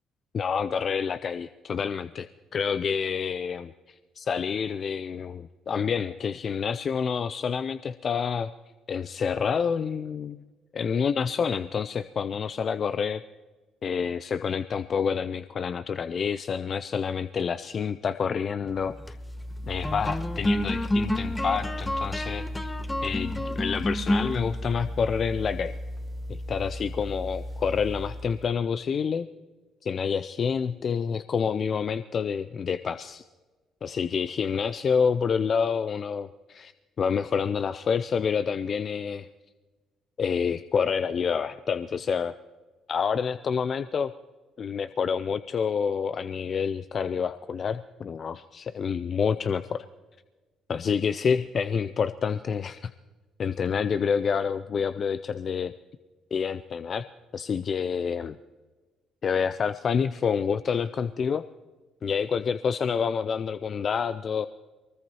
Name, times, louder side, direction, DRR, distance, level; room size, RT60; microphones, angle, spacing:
voice 1, 0.3-8.5 8.9-10.4 10.7-13.2 13.8-19.2 19.6-22.7 23.0-25.8 26.3-29.3 29.8-33.2 33.8-36.7 37.0-39.3 40.2-42.3 42.9-44.1 44.6-49.9 50.7-52.9 53.4-55.7 56.3-57.0 57.3-58.4 59.2-61.4 62.0-64.5, left 6 dB, 50° left, 12 dB, 0.4 m, -28 dB
sound 1, 18.8-28.5, left 1 dB, 15° left, 1.1 m, -30 dB
23.5 x 19.5 x 3.0 m, 1.3 s
hypercardioid pair, 55°, 0 cm